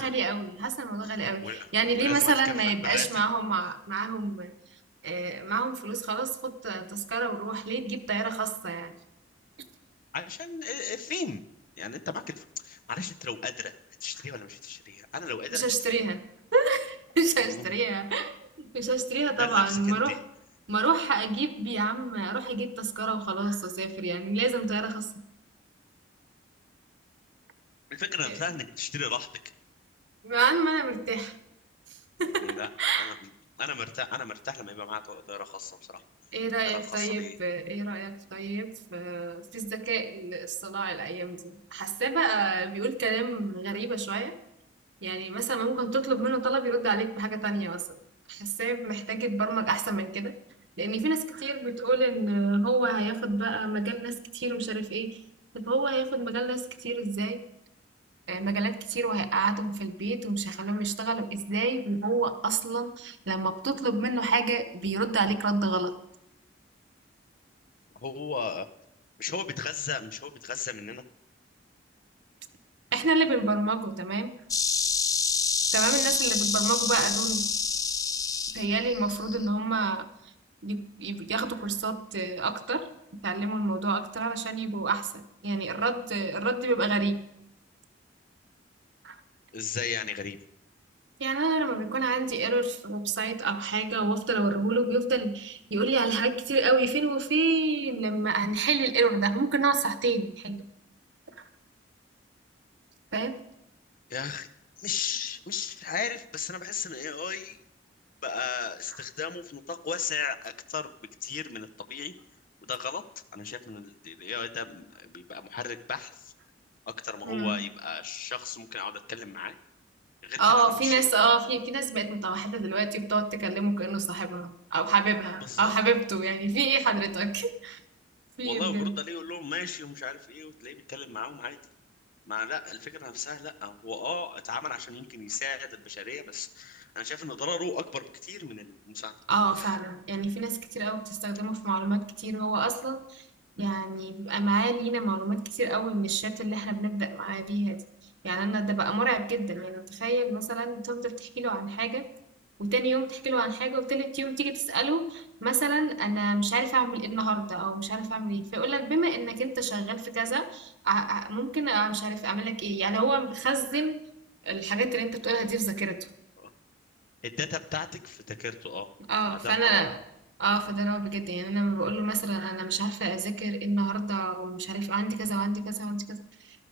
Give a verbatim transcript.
غالي قوي، حاسه الموضوع غالي قوي. يعني ليه ولازم مثلا ما تكمل يبقاش معاك. معاهم مع... معاهم آه، معاهم فلوس، خلاص خد تذكره وروح، ليه تجيب طياره خاصه يعني؟ عشان الثيم، يعني انت معاك الف... معلش انت لو قادره هتشتريها ولا مش هتشتريها؟ انا لو مش قادره هشتريها. مش هشتريها. مش هشتريها ده طبعا. لنفسك ما انت. اروح ما اروح اجيب يا عم، اروح اجيب تذكره وخلاص واسافر، يعني لازم طياره خاصه؟ الفكره نفسها انك تشتري راحتك. يا عم انا مرتاحه. لا انا انا مرتاح انا مرتاح لما يبقى معايا طياره خاصه بصراحه. ايه الطياره رايك الخاصه طيب دي ايه رايك طيب في في الذكاء الاصطناعي الايام دي؟ حاساه بقى بيقول كلام غريبه شويه، يعني مثلا ممكن تطلب منه طلب يرد عليك بحاجه تانية مثلا. حاساه محتاج يتبرمج احسن من كده، لان في ناس كتير بتقول ان هو هياخد بقى مجال ناس كتير ومش عارف ايه. طب هو هياخد مجال ناس كتير ازاي؟ آه، مجالات كتير وهيقعدهم في البيت ومش هيخليهم يشتغلوا ازاي، وهو اصلا لما بتطلب منه حاجة بيرد عليك رد غلط. هو مش هو بيتغذى مش هو بيتغذى مننا. احنا اللي بنبرمجه. تمام تمام. الناس اللي بتبرمجوا بقى دول بيتهيألي المفروض ان هما يب- يب- ياخدوا كورسات آه، اكتر، يتعلموا الموضوع اكتر علشان يبقوا احسن. يعني الرد الرد بيبقى غريب. ازاي يعني غريب؟ يعني انا لما بيكون عندي ايرور في ويب سايت او حاجه وافضل اوريهوله، بيفضل يقول لي على حاجات كتير قوي، فين وفين لما هنحل الايرور ده، ممكن نقعد ساعتين نحله. فاهم؟ يا اخي مش مش عارف، بس انا بحس ان الاي اي بقى استخدامه في نطاق واسع اكتر بكتير من الطبيعي، وده غلط. انا شايف ان الاي اي ده بيبقى محرك بحث اكتر ما هو امم يبقى شخص ممكن اقعد اتكلم معاه. غير كده اه انا في مش ناس اه في في ناس بقت متوحده دلوقتي، بتقعد تكلمه كانه صاحبها او حبيبها او بالظبط. حبيبته. يعني في ايه حضرتك؟ في ايه والله برد بجد؟ عليه يقول لهم ماشي ومش عارف ايه، وتلاقيه بيتكلم معاهم عادي. مع لا الفكره نفسها لا، هو اه اتعمل عشان يمكن يساعد البشريه، بس انا شايف ان ضرره اكبر بكتير من المساعده. اه فعلا. يعني في ناس كتير قوي بتستخدمه في معلومات كتير. هو اصلا يعني بيبقى معاه لينا معلومات كتير قوي من الشات اللي احنا بنبدأ معاه بيها دي. يعني انا ده بقى مرعب جدا. يعني تخيل مثلا تفضل تحكي له عن حاجة، وتاني يوم تحكي له عن حاجة، وتالت يوم تيجي تسأله مثلا انا مش عارف اعمل ايه النهاردة او مش عارف اعمل ايه، فيقول لك بما انك انت شغال في كذا ع- ع- ممكن أ- مش عارف اعمل لك ايه. يعني هو مخزن الحاجات اللي انت بتقولها دي في ذاكرته. الداتا بتاعتك في ذاكرته، اه. اه ده فانا اه اه فده اللي هو بجد. يعني انا لما بقول له مثلا انا مش عارفه اذاكر إيه النهارده ومش عارف عندي كذا وعندي كذا وعندي كذا،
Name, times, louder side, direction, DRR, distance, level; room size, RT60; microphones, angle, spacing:
voice 1, 0.0-4.5 5.0-8.9 15.5-16.2 16.5-20.2 20.7-25.1 28.2-28.4 30.2-31.3 32.2-33.2 36.3-44.3 45.0-48.0 48.3-50.4 50.8-55.2 55.5-57.4 58.3-65.9 72.9-74.3 75.7-77.5 78.5-80.1 80.6-82.9 83.2-87.2 89.0-89.2 91.2-100.6 103.1-103.4 117.2-117.6 120.4-127.8 128.4-128.9 139.3-143.2 143.6-147.8 148.2-152.1 152.6-164.0 164.5-166.1 169.1-170.0 170.4-176.2, right 4 dB, 85° right, 11 dB, 1.1 m, -28 dB
voice 2, 1.4-3.2 10.1-11.4 11.8-13.7 14.0-15.7 17.4-17.7 19.4-20.2 27.9-29.3 32.4-32.7 33.0-33.1 33.6-36.0 36.6-37.4 68.0-68.7 69.2-71.0 77.0-77.1 89.5-90.4 104.1-104.5 104.8-107.6 108.2-110.9 111.2-112.1 112.6-113.0 113.3-116.3 117.0-119.5 120.2-121.0 125.4-125.7 128.4-131.6 132.3-139.1 139.6-139.7 166.4-166.5 167.2-168.9 169.3-169.8, left 6 dB, 50° left, 11 dB, 0.7 m, -35 dB
Insect, 74.5-79.5, left 5 dB, 20° left, 0.5 m, -27 dB
13.0 x 12.5 x 4.8 m, 0.81 s
head